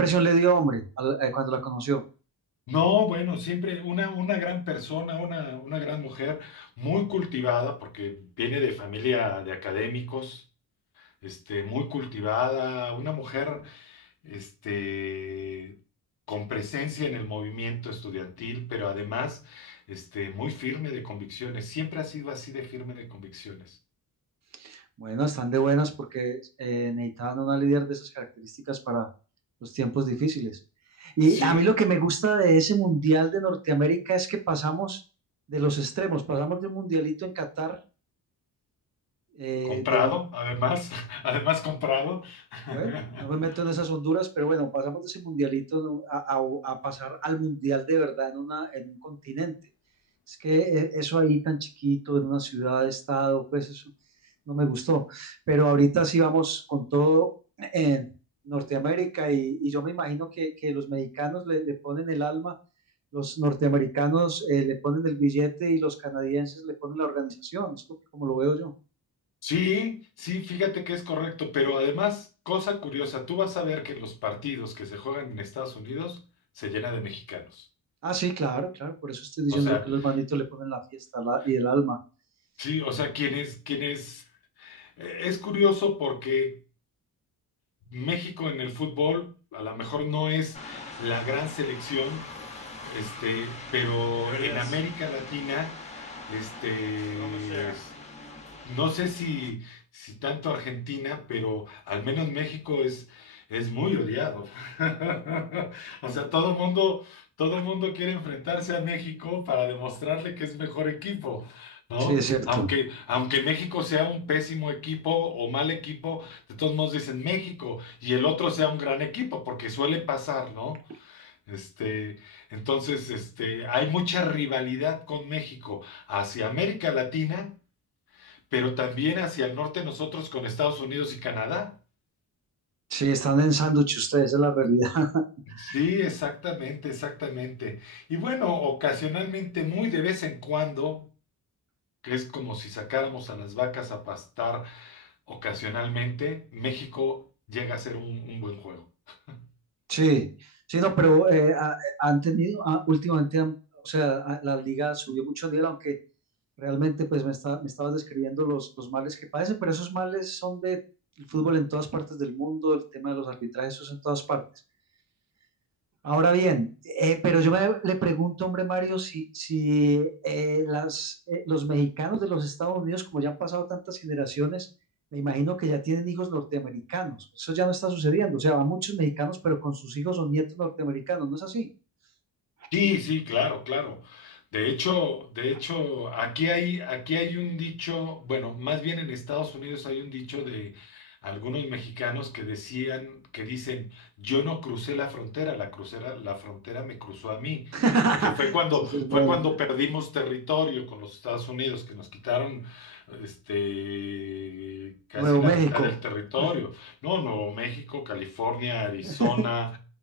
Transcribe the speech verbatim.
impresión le dio, hombre, al- eh, cuando la conoció? No, bueno, siempre una, una gran persona, una, una gran mujer, muy cultivada, porque viene de familia de académicos, este, muy cultivada, una mujer, este, con presencia en el movimiento estudiantil, pero además, este, muy firme de convicciones. Siempre ha sido así de firme de convicciones. Bueno, están de buenas porque eh, necesitaban una líder de esas características para los tiempos difíciles. Y a mí lo Sí, que me gusta de ese Mundial de Norteamérica es que pasamos de los extremos, pasamos de un mundialito en Qatar, eh, de, comprado, además, además comprado. bueno, no me meto en esas honduras, pero bueno, pasamos de ese mundialito, ¿no? a, a- a pasar al mundial de verdad en, una, en un continente. Es que eh, eso ahí tan chiquito, en una ciudad, estado, pues eso no me gustó. Pero ahorita sí vamos con todo en Norteamérica y, y yo me imagino que, que los mexicanos le, le ponen el alma, los norteamericanos eh, le ponen el billete y los canadienses le ponen la organización, es como lo veo yo. Sí, sí, fíjate que es correcto, pero además, cosa curiosa, tú vas a ver que los partidos que se juegan en Estados Unidos se llenan de mexicanos. Ah, sí, claro, claro, por eso estoy O diciendo sea, que los manitos le ponen la fiesta la- y el alma. sí, o sea, quienes, quienes, eh, es curioso porque México en el fútbol a lo mejor no es la gran selección, este, pero en Yes. América Latina, Almost este, there. no sé si, si tanto Argentina, pero al menos México es, es muy odiado. O sea, todo mundo, todo mundo quiere enfrentarse a México para demostrarle que es mejor equipo, Sí, ¿no? es cierto. Aunque, aunque México sea un pésimo equipo o mal equipo, de todos modos dicen México y el otro sea un gran equipo, porque suele pasar, ¿no? Este, entonces, este, hay mucha rivalidad con México hacia América Latina, pero también hacia el norte nosotros con Estados Unidos y Canadá. Sí, están en sándwich ustedes, esa es la realidad. Sí, exactamente, exactamente. Y bueno, ocasionalmente, muy de vez en cuando, que es como si sacáramos a las vacas a pastar ocasionalmente, México llega a ser un, un buen juego. Sí, sí, no, pero eh, ha- han tenido, ah, últimamente, han- o sea, ah, la liga subió mucho a nivel, aunque realmente pues me, está, me estabas describiendo los, los males que padecen, pero esos males son del fútbol en todas partes del mundo, el tema de los arbitrajes, eso es en todas partes. Ahora bien, eh, pero yo me le pregunto, hombre Mario, si, si eh, las, eh, los mexicanos de los Estados Unidos, como ya han pasado tantas generaciones, me imagino que ya tienen hijos norteamericanos. Eso ya no está sucediendo. O sea, van muchos mexicanos, pero con sus hijos o nietos norteamericanos, ¿no es así? Sí, sí, claro, claro. De hecho, de hecho, aquí hay, aquí hay un dicho, bueno, más bien en Estados Unidos hay un dicho de algunos mexicanos que decían, que dicen, yo no crucé la frontera, la crucera, la frontera me cruzó a mí, porque fue Sí, cuando, eso es fue bueno. cuando perdimos territorio con los Estados Unidos, que nos quitaron, este, casi Nuevo la mitad del México. territorio. No, Nuevo México, California, Arizona.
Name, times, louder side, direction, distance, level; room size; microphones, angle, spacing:
voice 1, 0.0-2.0 24.6-29.1 29.6-30.6 31.0-35.0 35.5-37.8 39.4-40.2 42.7-49.5 50.3-53.8 54.5-57.3 57.6-58.1 58.5-62.5 63.1-67.8 68.1-68.7 78.0-80.8 81.1-82.0 112.0-112.7 132.9-135.2 135.5-135.8 149.9-150.3 150.7-153.5 153.8-155.9 156.6-160.8 161.3-164.4 166.0-174.7 175.1-181.7 197.7-198.5 199.0-199.4 205.2-205.9 209.0-209.5, right 3 dB, 45° right, 0.5 m, -26 dB
voice 2, 2.7-10.4 11.0-15.8 16.3-23.8 31.3-31.7 39.6-43.6 69.4-76.2 76.6-77.7 79.5-80.1 82.6-84.2 84.6-86.6 87.8-97.9 98.7-112.2 112.5-127.5 128.2-131.7 135.6-141.0 142.0-147.2 147.5-148.8 149.1-149.4 182.7-197.7 198.1-209.8, left 6 dB, 80° left, 0.6 m, -30 dB
sound 1, 90.5-99.5, left 2 dB, 20° left, 0.4 m, -41 dB
3.2 x 2.1 x 2.3 m
wide cardioid pair, 110°, 38 cm